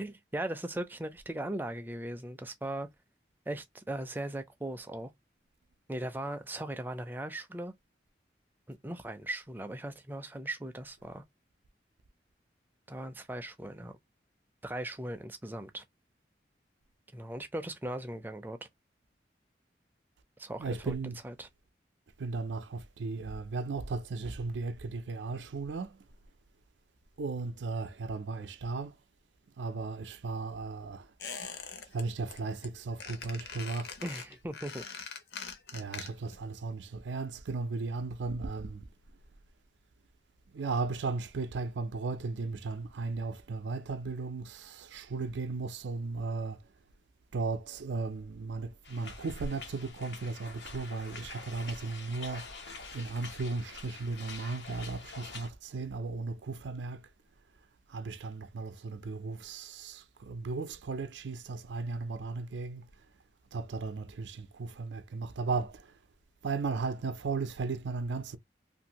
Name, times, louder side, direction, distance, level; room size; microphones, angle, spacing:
voice 1, 0.0-2.9 3.5-5.1 5.9-7.7 8.7-11.2 12.9-14.0 14.6-15.8 17.1-18.7 20.4-21.5 34.0-34.8, right 1 dB, 10° right, 0.4 m, -38 dB
voice 2, 20.6-21.2 22.2-25.9 27.2-28.9 29.6-31.0 31.9-33.9 35.7-38.8 40.5-46.6 47.3-52.5 52.9-57.0 57.9-62.8 63.5-65.8 66.4-68.4, right 4 dB, 85° right, 0.5 m, -36 dB
Squeak, 31.2-32.0 32.3-32.7 33.0-36.4 36.7-36.8, left 6 dB, 65° left, 0.6 m, -43 dB
sound 1, 48.8-55.5, left 4 dB, 80° left, 1.2 m, -46 dB
2.6 x 2.6 x 2.8 m
head